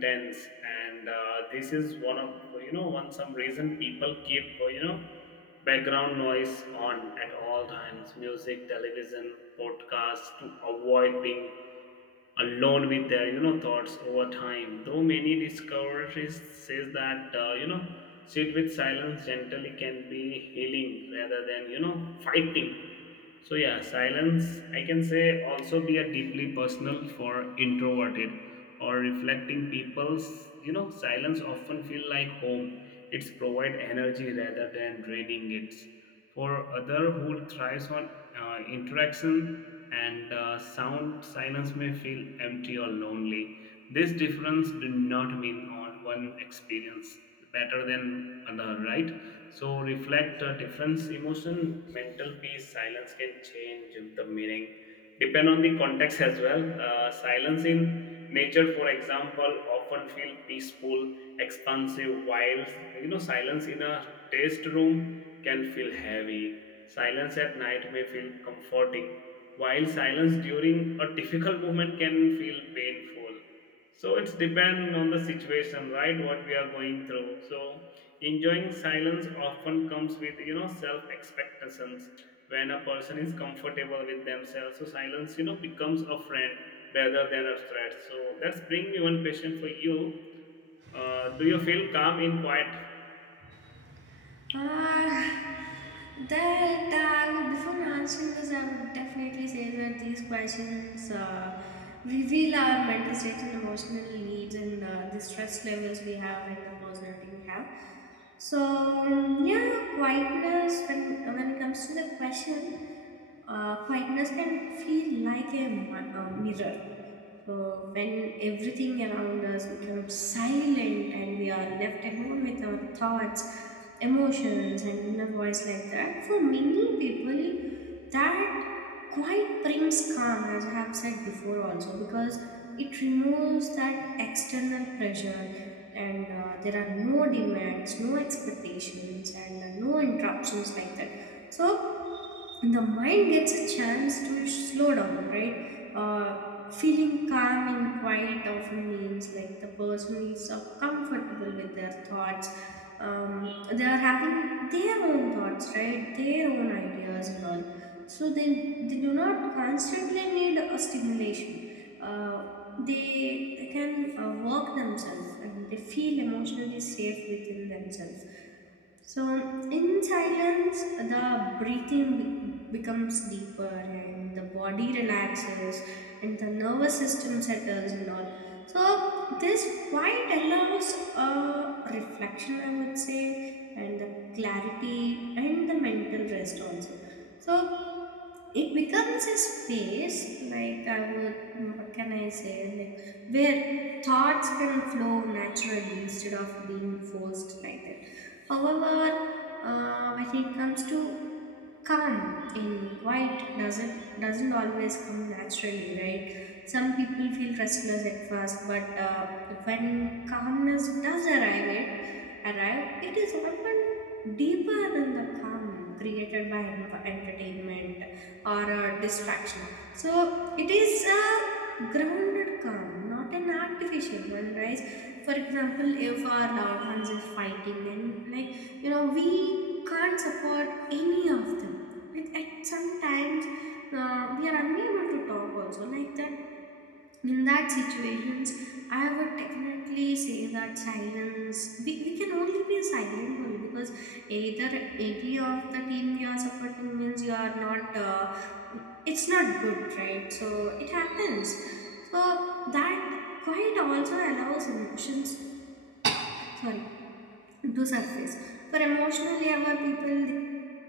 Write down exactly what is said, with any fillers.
tense, and uh, this is one of you know one some reason people keep uh, you know background noise on at all times, music, television, podcasts, to avoid being alone with their you know thoughts over time. Though many discoveries says that uh, you know sit with silence gently can be healing rather than you know fighting. So yeah, silence I can say also be a deeply personal for introverted or reflecting people's. You know, silence often feel like home. It's provide energy rather than draining it. For other who thrives on uh, interaction and uh, sound, silence may feel empty or lonely. This difference do not mean on one experience better than another, right? So reflect a difference emotion, mental peace, silence can change the meaning. Depend on the context as well. Uh, silence in nature, for example, often feel peaceful, expansive, while you know silence in a taste room can feel heavy. Silence at night may feel comforting, while silence during a difficult moment can feel painful. So it's depend on the situation, right? What we are going through. So enjoying silence often comes with you know self expectations. When a person is comfortable with themselves, so silence you know becomes a friend rather than a threat. So that's bring me one question for you. Uh, do you feel calm in quiet? Uh, that uh, before answering this, I would definitely say that these questions uh, reveal our mental states and emotional needs and uh, the stress levels we have and the personality we have. So um, yeah, quietness when when it comes to the question, uh, quietness can feel like a, mi- a mirror. So when everything around us becomes silent and we are left alone with our thoughts, emotions, and inner voice like that, for many people, that quite brings calm, as I have said before also, because it removes that external pressure and uh, there are no demands, no expectations, and uh, no interruptions like that. So the mind gets a chance to slow down, right? Uh, feeling calm and quiet often means like the person is uh, comfortable with their thoughts. Um, they are having their own thoughts, right? Their own ideas and all. So they, they do not constantly need a stimulation. Uh, they, they can uh, work themselves and they feel emotionally safe within themselves. So, in silence, the breathing be- becomes deeper and the body relaxes and the nervous system settles and all. So, this quite allows a reflection, I would say, and the clarity and the mental rest also. So, it becomes a space like I would what can I say like where thoughts can flow naturally instead of being forced like that. However, uh, when it comes to calm in quiet doesn't doesn't always come naturally, right? Some people feel restless at first, but uh, when calmness does arrive it arrive it is often deeper than the calm created by en- entertainment or a distraction. So it is a grounded calm, not an artificial one, right? For example, if our loved ones is fighting and like you know we can't support any of them. Like at sometimes uh, we are unable to talk also like that. In that situations, I would definitely say that silence. We, we can only be silent only because either any of the team you are supporting means you are not. Uh, it's not good, right? So it happens. So that quite also allows emotions. Sorry to surface. For emotionally aware people,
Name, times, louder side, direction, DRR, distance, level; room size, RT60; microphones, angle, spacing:
voice 1, 0.0-5.1 5.6-11.6 12.4-18.0 18.3-22.8 23.5-28.5 28.8-32.8 33.1-35.8 36.4-39.6 39.9-47.1 47.5-54.7 55.2-66.7 67.0-69.1 69.6-73.4 74.0-77.8 78.2-82.1 82.5-86.6 86.9-90.2 90.9-92.8 94.5-94.6, left 5 dB, 45° left, 12 dB, 0.3 m, -30 dB
voice 2, 93.7-107.9 108.4-112.7 113.5-116.8 117.5-127.6 128.1-128.5 129.1-132.4 132.8-141.3 141.6-141.8 142.1-146.4 146.7-157.6 158.1-162.5 162.8-168.5 169.2-187.0 187.5-187.9 188.5-193.6 194.0-199.4 199.6-201.2 201.8-214.0 214.2-219.7 220.0-221.5 221.8-231.7 232.1-236.3 237.2-253.1 253.4-255.4 256.0-256.8 257.6-260.3, right 2 dB, 60° right, 4 dB, 1.0 m, -30 dB
20.5 x 7.0 x 3.8 m, 3.0 s
head